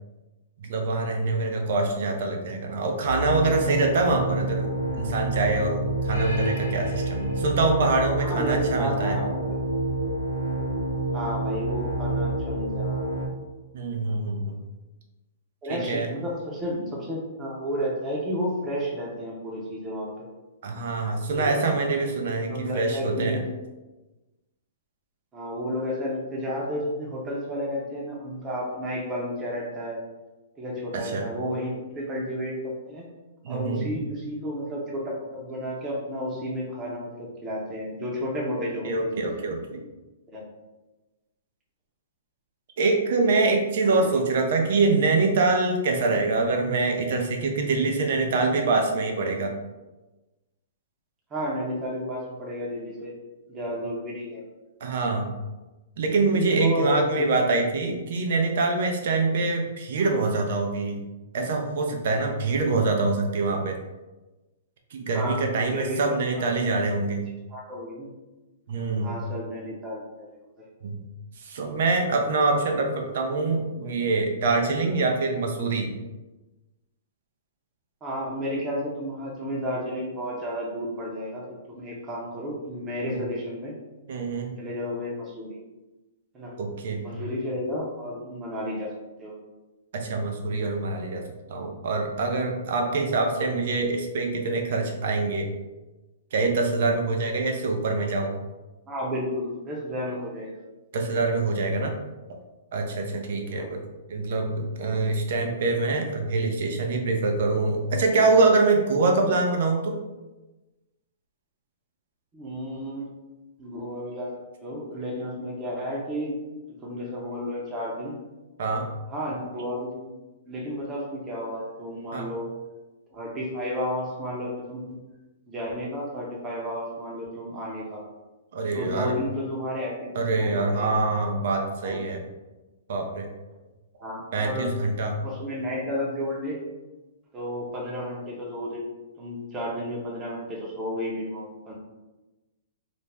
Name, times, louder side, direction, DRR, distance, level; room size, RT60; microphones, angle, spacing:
voice 1, 0.6-9.2 13.7-14.6 15.7-16.1 20.6-23.4 30.9-31.2 33.4-34.0 38.6-39.8 42.8-49.5 54.8-55.3 56.0-61.0 61.3-63.8 64.9-67.3 68.7-69.1 70.8-71.0 71.4-75.9 83.1-83.2 84.1-84.5 86.6-87.1 89.9-91.2 91.5-95.5 96.3-98.4 100.9-101.9 102.7-103.8 104.1-110.0 118.6-118.9 122.1-122.3 128.5-129.1 130.1-132.2 132.9-133.3 134.3-135.2, right 3 dB, 60° right, 3 dB, 0.5 m, -25 dB
sound 1, 3.1-13.3, right 1 dB, 90° left, 0.6 m, -28 dB
voice 2, 8.2-9.6 11.1-13.2 15.6-20.3 21.3-21.6 22.3-23.4 25.3-30.0 30.6-33.1 33.5-39.5 40.3-40.4 43.8-44.2 51.3-53.1 53.5-54.4 56.3-57.4 65.1-66.4 67.5-68.1 69.0-70.3 70.6-70.7 78.0-81.4 81.7-83.7 84.6-85.6 86.3-86.5 87.0-88.9 89.2-89.4 98.9-100.6 103.5-103.7 112.3-113.1 113.6-114.3 114.6-116.3 116.8-118.2 119.1-120.2 120.5-122.5 123.1-125.0 125.5-128.0 128.7-130.1 130.3-130.9 131.8-132.0 134.0-134.7 135.2-136.6 137.3-138.9 139.2-141.7, equal, 20° right, -3 dB, 0.7 m, -32 dB
2.5 x 2.0 x 3.2 m, 1.1 s
hypercardioid pair, 120°, 0 cm